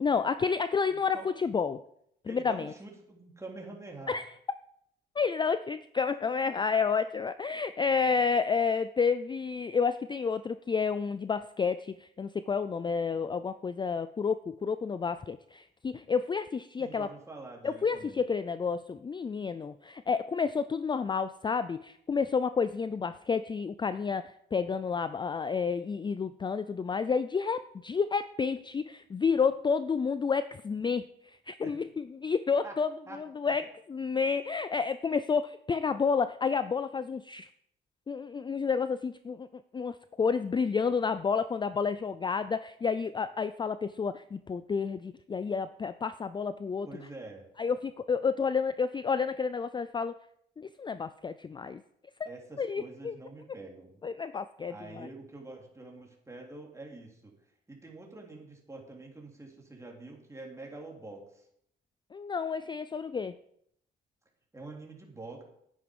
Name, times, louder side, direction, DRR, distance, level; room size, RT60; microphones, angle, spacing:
voice 1, 0.0-1.8 2.2-2.7 4.1-4.3 5.2-17.1 17.6-37.5 38.1-46.9 47.6-50.1 50.6-51.8 52.2-52.3 52.6-53.2 54.0-55.1 62.1-63.4, left 5 dB, 25° left, 13 dB, 0.4 m, -30 dB
voice 2, 0.9-1.3 2.3-4.2 16.8-18.2 31.6-31.8 32.6-32.8 33.1-33.2 33.4-33.5 46.9-47.5 52.3-54.0 54.7-57.3 57.7-61.5 64.5-65.4, right 2 dB, 15° right, 0 dB, 3.4 m, -46 dB
10.0 x 9.5 x 5.3 m, 0.72 s
cardioid pair, 90°, 20 cm